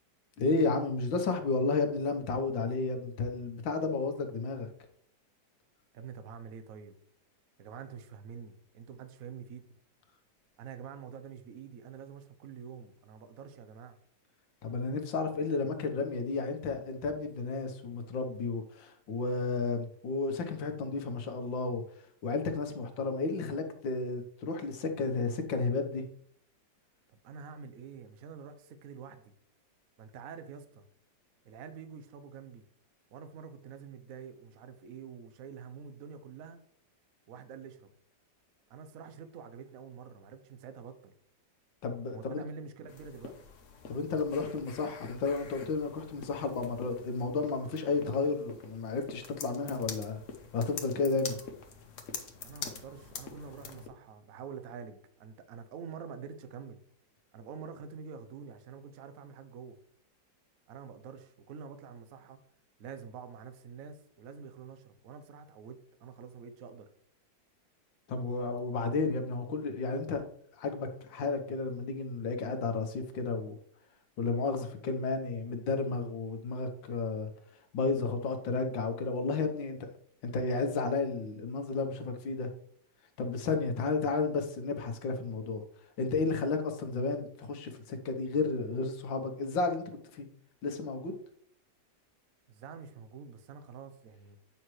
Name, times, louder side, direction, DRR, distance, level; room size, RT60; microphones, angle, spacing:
voice 1, 0.4-4.7 14.6-21.8 22.2-26.1 41.8-42.4 43.9-50.2 50.5-51.4 68.1-70.2 70.6-73.6 74.2-77.3 77.7-79.9 80.2-82.5 83.2-85.6 86.0-90.3 90.6-91.2, left 3 dB, 90° left, 5 dB, 1.7 m, -32 dB
voice 2, 5.9-7.0 7.6-9.6 10.6-14.0 27.1-29.3 30.0-30.9 31.4-32.6 33.1-36.6 37.3-37.9 38.7-41.1 42.1-43.4 52.4-56.8 57.3-59.8 60.7-62.4 62.8-66.9 92.5-94.4, right 6 dB, 60° right, 9 dB, 1.0 m, -47 dB
sound 1, 42.9-53.9, left 6 dB, 50° left, 1.1 m, -46 dB
8.7 x 5.7 x 3.1 m, 0.62 s
omnidirectional pair, 2.0 m